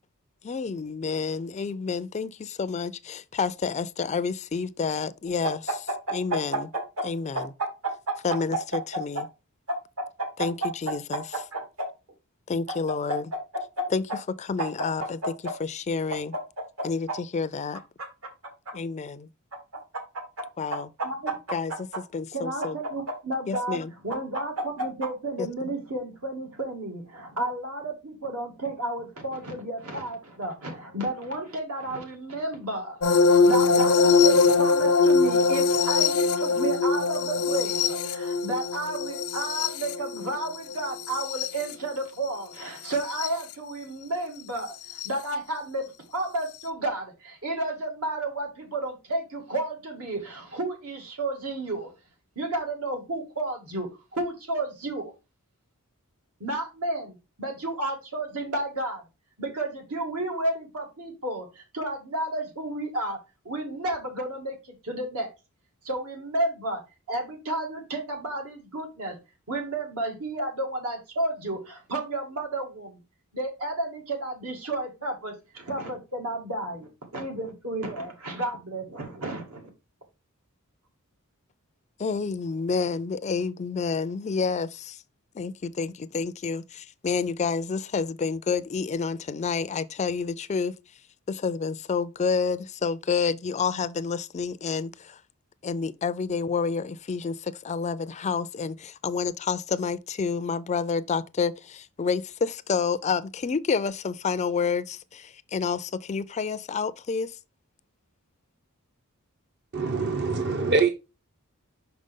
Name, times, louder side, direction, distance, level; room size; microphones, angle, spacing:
voice 1, 0.4-6.7 7.0-7.5 8.2-9.3 10.4-11.4 12.5-13.3 13.9-16.3 16.8-17.8 18.7-19.3 20.6-20.9 21.5-22.8 23.5-23.9 25.4-25.7 82.0-85.0 85.4-90.7 91.3-95.2 95.6-107.4, left 5 dB, 30° left, 0.4 m, -29 dB
sound 1, 5.4-7.1 7.4-9.2 9.7-11.9 12.7-13.8 14.1-14.2 14.6-15.5 16.1-17.2 17.7-18.7 19.5-20.4 20.7-22.0 22.6-23.6 24.1-25.1, right 2 dB, 65° right, 1.7 m, -29 dB
voice 2, 21.0-21.3 22.3-33.0 33.3-51.9 52.4-55.1 56.4-59.0 59.4-63.2 63.4-65.3 65.8-66.8 67.1-69.2 69.5-73.0 73.3-79.7, right 2 dB, 80° right, 2.3 m, -32 dB
sound 2, 33.0-41.7 43.0-43.3 45.0-45.1, left 4 dB, 90° left, 0.8 m, -22 dB
voice 3, 109.7-110.9, right 4 dB, 50° right, 0.7 m, -24 dB
5.8 x 5.2 x 3.6 m
head